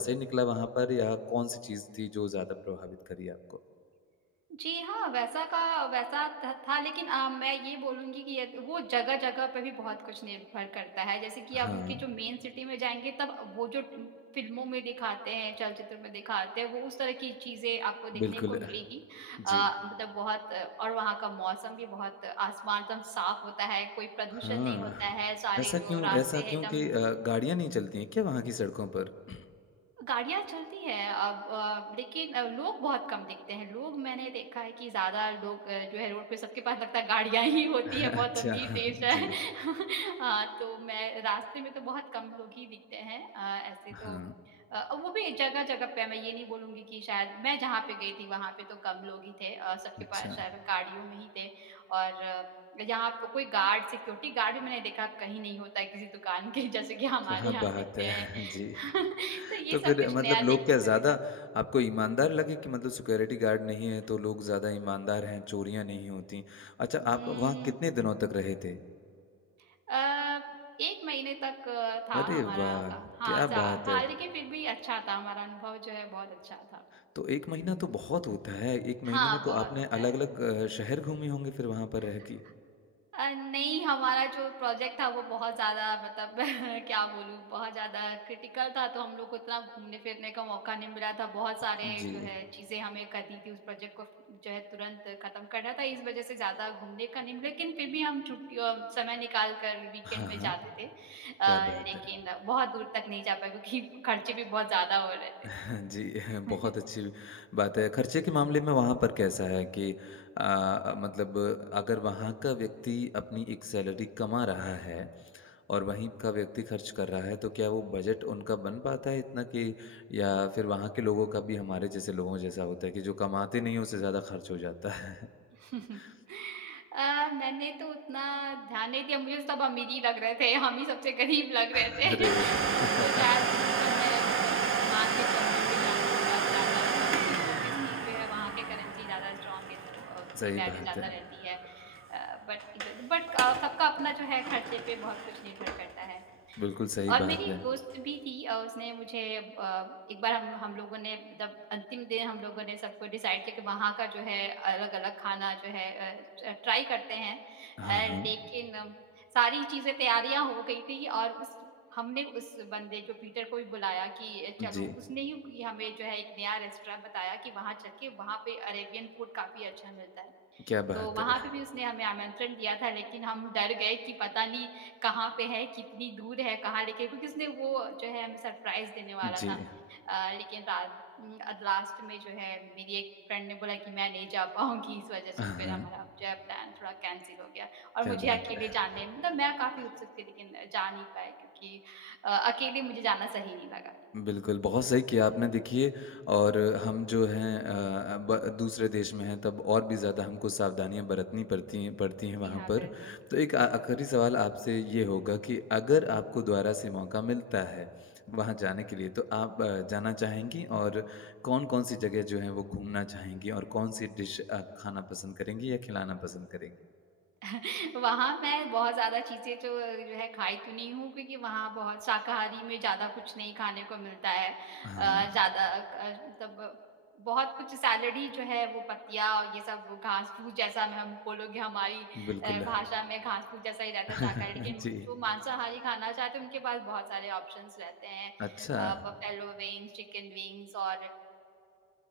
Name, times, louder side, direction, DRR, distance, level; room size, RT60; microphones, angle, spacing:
voice 1, 0.0-3.6 11.5-12.0 18.1-18.8 19.4-19.6 24.4-25.0 25.6-29.4 37.9-39.3 43.9-44.4 50.1-50.4 57.3-58.8 59.5-68.8 72.1-73.0 73.2-74.0 76.9-82.4 91.8-92.3 100.1-100.5 101.5-101.6 105.4-115.1 115.3-125.3 125.9-126.1 131.7-133.3 133.8-134.2 140.3-141.1 146.6-147.6 157.8-158.3 164.6-164.9 170.7-171.4 179.2-179.7 185.4-185.9 188.1-188.4 194.1-207.9 208.3-216.7 224.8-225.2 232.2-232.7 234.1-235.1 238.4-239.0, left 6 dB, 40° left, 11 dB, 1.0 m, -32 dB
voice 2, 4.6-26.9 30.0-44.2 44.7-52.5 52.7-57.7 58.0-59.9 60.2-60.4 67.0-67.8 69.9-70.4 70.8-76.6 79.1-80.1 83.1-105.3 106.5-106.7 125.6-126.0 126.3-140.3 140.6-146.2 146.5-146.6 147.1-158.9 159.3-161.5 161.9-167.8 168.0-170.3 170.9-179.6 179.9-183.0 183.3-189.9 190.2-191.3 191.6-193.8 202.4-203.1 217.4-226.8 227.2-241.1, right 7 dB, 70° right, 6 dB, 1.8 m, -34 dB
Domestic sounds home sounds, 132.2-141.7 141.9-142.0 142.6-143.0 143.3-143.6 144.0-146.0 146.5-146.6 147.3-147.4, right 6 dB, 45° right, 1.3 m, -31 dB
26.5 x 15.0 x 8.2 m, 2.5 s
cardioid pair, 90°, 30 cm